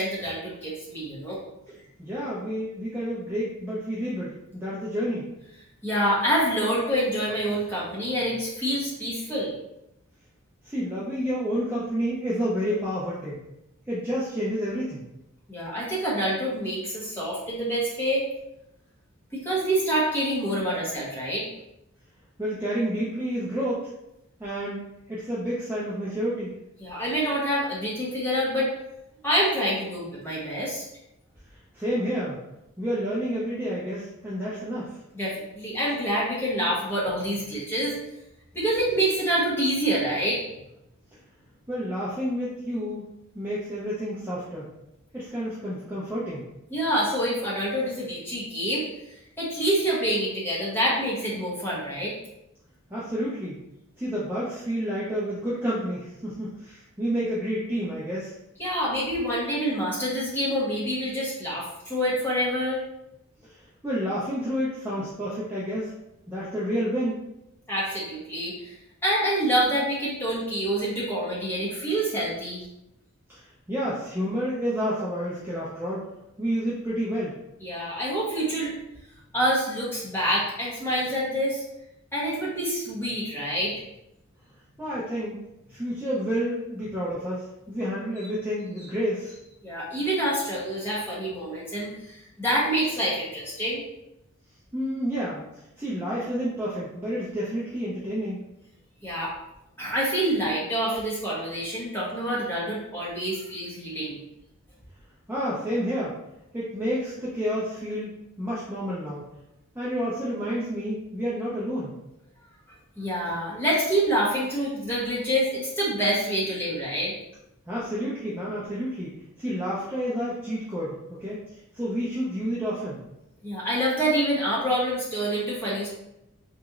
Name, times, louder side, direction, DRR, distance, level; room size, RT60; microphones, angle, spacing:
voice 1, 0.0-1.4 5.8-9.5 15.5-18.3 19.3-21.5 26.8-28.7 29.2-30.8 35.1-37.9 38.5-40.4 46.7-52.1 58.6-62.8 67.7-68.7 69.0-72.6 77.6-78.7 79.3-81.6 82.1-83.7 89.6-93.8 99.0-99.3 99.8-104.2 113.0-117.2 123.4-125.9, equal, 10° left, -7 dB, 1.0 m, -27 dB
voice 2, 2.0-5.3 10.6-13.4 13.9-15.0 22.4-23.9 24.4-24.8 25.1-26.5 31.7-32.4 32.8-35.0 41.7-43.0 43.3-44.7 45.1-46.4 52.9-53.6 54.0-58.3 63.5-65.9 66.3-67.2 73.3-76.0 76.4-77.4 84.8-85.4 85.7-89.3 94.7-95.4 95.8-98.4 105.3-106.2 106.5-109.2 109.7-111.9 117.7-123.0, equal, 10° right, -8 dB, 0.5 m, -29 dB
4.0 x 3.0 x 2.4 m, 0.87 s
head